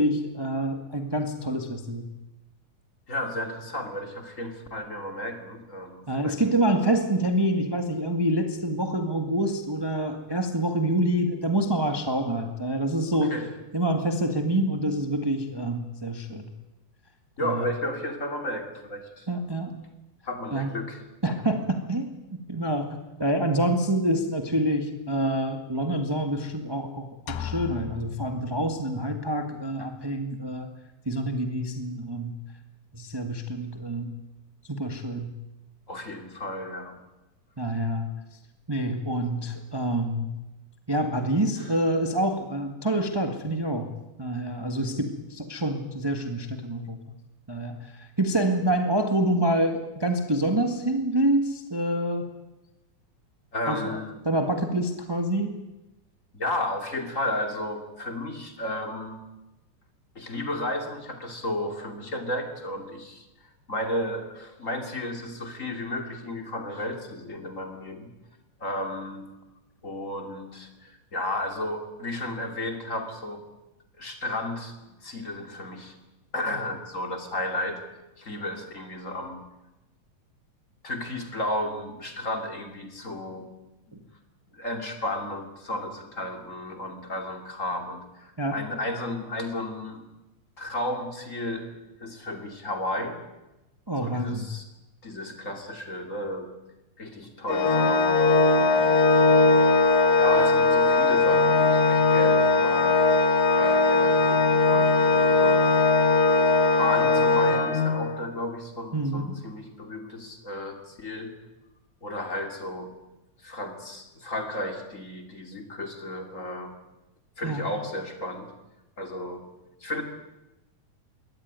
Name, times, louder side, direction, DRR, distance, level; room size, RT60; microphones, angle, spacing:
voice 1, 0.0-2.1 6.1-13.4 13.7-16.5 17.4-17.6 19.3-19.8 20.5-20.7 21.2-22.0 22.5-30.7 31.0-32.4 32.9-34.1 34.7-35.3 37.6-38.1 38.7-40.4 40.9-43.9 44.2-47.0 47.5-52.3 53.7-54.0 54.2-55.6 83.9-84.0 88.4-88.6 93.9-94.5 108.9-109.4 117.4-117.7, right 1 dB, 20° right, 5 dB, 0.7 m, -27 dB
voice 2, 3.1-6.4 13.3-13.5 17.4-19.3 20.2-21.0 35.9-37.0 41.6-41.7 53.5-54.1 56.3-59.2 60.1-63.2 63.7-68.1 68.6-69.3 69.8-73.4 74.0-75.9 76.3-77.8 78.2-79.4 80.8-83.5 83.9-84.0 84.5-90.0 90.6-91.7 92.0-93.2 94.0-94.6 95.0-96.5 97.0-99.7 100.2-103.0 103.5-105.7 106.8-111.3 112.0-112.9 113.4-116.7 117.4-118.5 119.0-119.4 119.8-120.0, left 1 dB, 25° left, 4 dB, 2.8 m, -33 dB
sound 1, 27.3-29.1, left 10 dB, 90° left, 2.6 m, -37 dB
Organ, 97.5-108.2, left 3 dB, 70° left, 3.0 m, -20 dB
23.0 x 18.0 x 9.5 m, 1.0 s
omnidirectional pair, 3.5 m